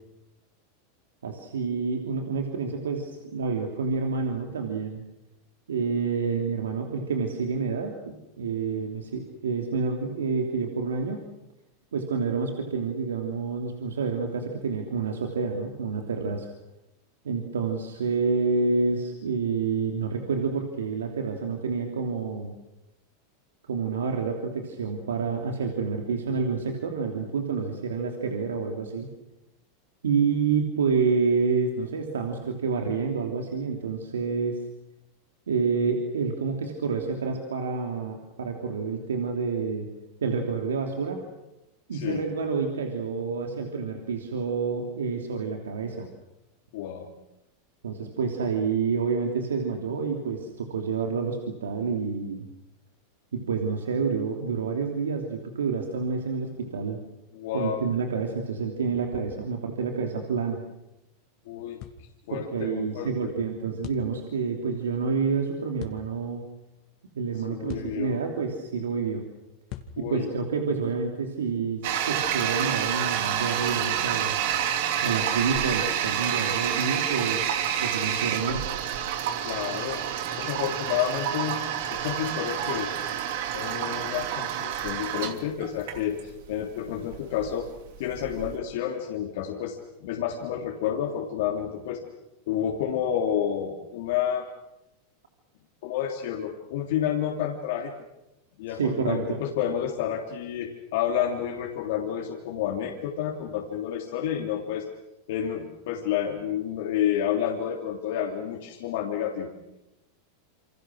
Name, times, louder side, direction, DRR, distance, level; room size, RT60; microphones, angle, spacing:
voice 1, 1.2-5.0 5.7-11.2 11.9-16.5 17.2-22.5 23.7-29.1 30.0-34.6 35.5-39.9 40.2-41.2 41.9-46.1 47.8-52.5 53.3-57.0 57.5-60.6 62.3-66.4 67.2-69.2 70.0-71.8 72.1-74.4 75.0-78.6 98.7-99.4, right 5 dB, 90° right, 3 dB, 3.1 m, -28 dB
voice 2, 41.9-42.2 46.7-47.1 57.3-57.9 61.4-61.8 62.3-63.3 67.5-68.2 70.0-70.3 79.4-80.0 80.4-81.6 81.9-82.9 83.5-87.7 88.0-92.0 92.5-94.5 95.8-97.9 98.6-104.8 105.3-109.5, left 9 dB, 70° left, 1 dB, 3.3 m, -30 dB
sound 1, 61.8-62.0 63.8-64.1 65.8-66.0 67.7-68.0 69.7-70.0, left 11 dB, 50° left, 2.6 m, -39 dB
Toilet flush, 71.8-88.6, right 9 dB, 65° right, 2.9 m, -28 dB
28.5 x 26.0 x 6.4 m, 0.91 s
hypercardioid pair, 105°, 0 cm